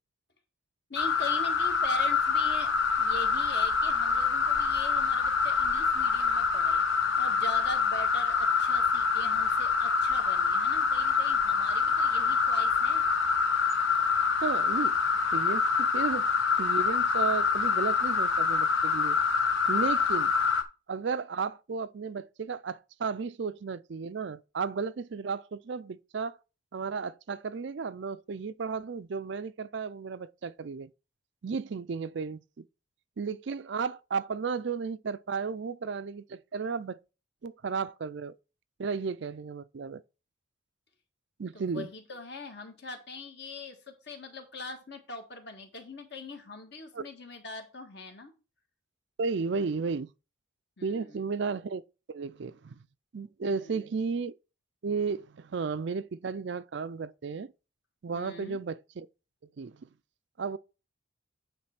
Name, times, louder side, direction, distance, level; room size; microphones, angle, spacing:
sound 1, 0.9-20.6, left 5 dB, 70° left, 1.0 m, -26 dB
voice 1, 0.9-2.7 3.0-13.2 41.5-48.3 50.8-51.2 53.4-53.9 58.1-58.6, left 2 dB, 55° left, 1.7 m, -42 dB
voice 2, 14.4-15.0 15.3-16.3 16.6-19.2 19.7-20.3 20.9-26.4 26.7-30.9 31.4-32.6 33.2-37.0 37.4-38.4 38.8-40.0 41.4-41.9 46.9-47.0 49.2-50.1 50.8-51.8 52.1-52.8 53.1-54.3 54.8-57.5 58.0-59.1 59.6-59.8 60.4-60.6, right 5 dB, 55° right, 0.4 m, -34 dB
9.6 x 3.3 x 6.0 m
head